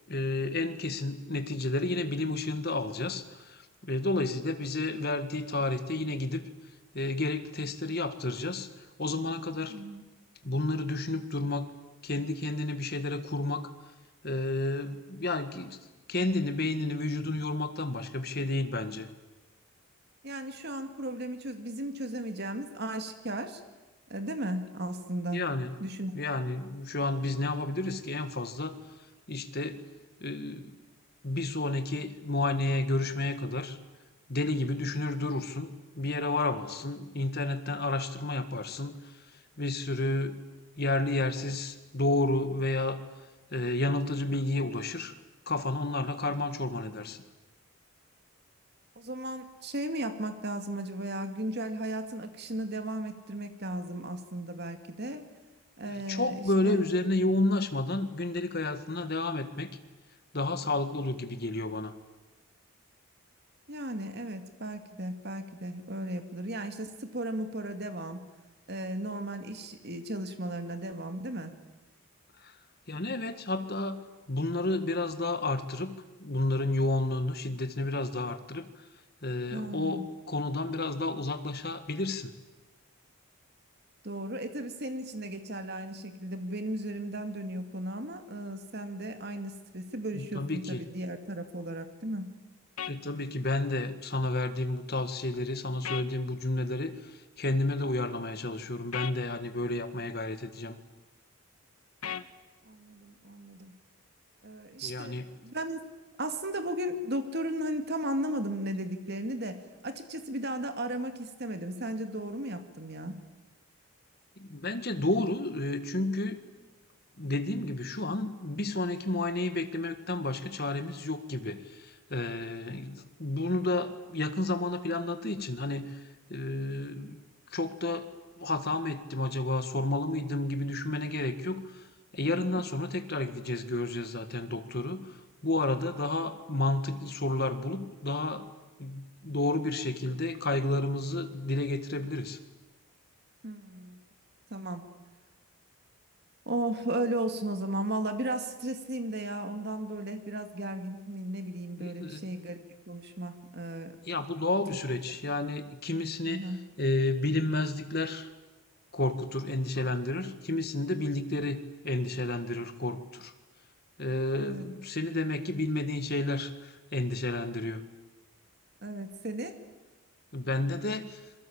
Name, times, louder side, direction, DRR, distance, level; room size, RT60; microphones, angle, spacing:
voice 1, 0.1-6.4 6.9-8.7 9.0-9.8 10.4-11.7 12.0-13.7 14.2-15.8 16.1-19.1 25.3-25.7 26.1-28.8 29.3-29.8 30.2-30.7 31.2-33.8 34.3-39.0 39.6-40.4 40.8-43.0 43.5-45.1 45.5-47.2 56.1-59.7 60.3-61.9 72.4-72.5 72.9-74.0 74.3-75.9 76.2-78.7 79.2-82.3 90.1-90.8 92.9-97.0 97.4-100.8 104.8-105.2 114.4-116.4 117.2-126.0 126.3-127.2 127.5-128.1 128.4-131.8 132.1-135.2 135.4-138.4 138.8-142.4 151.8-152.2 154.1-156.5 156.8-158.3 158.9-163.3 164.0-167.8 170.3-171.2, left 2 dB, 45° left, 10 dB, 1.8 m, -31 dB
voice 2, 9.7-10.0 20.2-23.6 24.1-25.4 25.8-26.1 49.0-55.3 55.8-56.8 63.7-68.2 68.7-71.5 79.5-80.0 84.0-92.3 102.7-103.8 104.4-105.8 106.2-113.2 143.4-144.0 144.5-144.8 146.5-154.0 154.7-154.8 156.3-156.6 164.4-164.7 168.8-169.6, right 1 dB, 45° right, 8 dB, 2.4 m, -35 dB
sound 1, 92.8-93.0 95.8-96.1 98.9-99.2 102.0-102.3, left 9 dB, 85° left, 1.4 m, -35 dB
26.5 x 22.5 x 8.8 m, 1.2 s
head